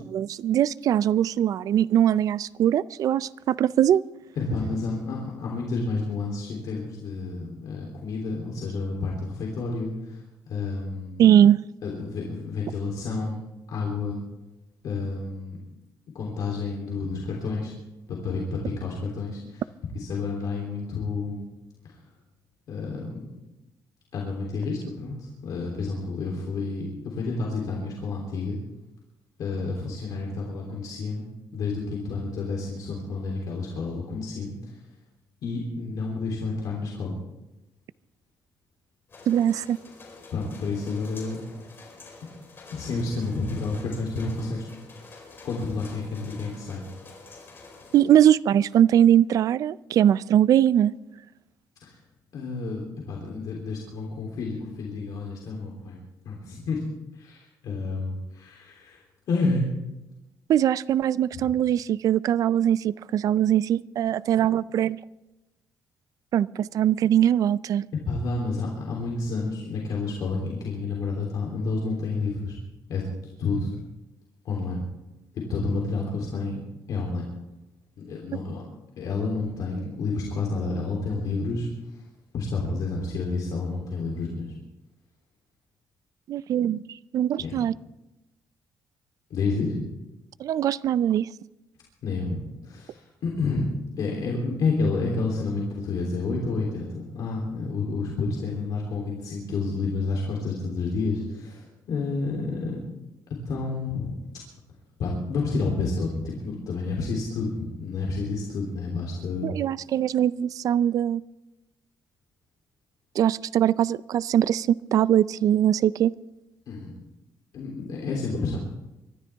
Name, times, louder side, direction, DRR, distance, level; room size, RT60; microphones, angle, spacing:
voice 1, 0.1-4.0 11.2-11.6 39.3-39.8 47.9-50.9 60.5-65.0 66.3-67.9 86.3-86.8 87.1-87.7 90.4-91.3 109.4-111.2 113.2-116.1, right 10 dB, 60° right, 19 dB, 0.4 m, -21 dB
voice 2, 4.3-11.2 11.8-13.4 13.7-14.2 14.8-15.6 16.1-17.7 18.1-19.7 19.9-21.5 21.8-22.0 22.7-23.4 24.1-28.6 29.4-31.2 31.5-34.8 35.4-37.2 40.3-41.9 42.7-44.7 45.4-46.8 51.8-52.0 52.3-56.0 56.2-56.8 57.1-59.7 61.3-61.4 67.9-72.6 72.9-73.0 73.4-73.7 74.4-74.9 75.3-77.3 78.0-78.6 79.0-82.0 82.3-84.5 87.4-87.6 89.3-89.9 92.0-93.7 94.0-102.8 103.4-104.2 105.0-109.6 116.7-116.9 117.5-118.6, left 3 dB, 65° left, -2 dB, 3.3 m, -30 dB
sound 1, 39.1-48.0, left 3 dB, 35° left, 4.5 m, -47 dB
24.5 x 13.0 x 3.5 m, 0.96 s
cardioid pair, 150°, 7 cm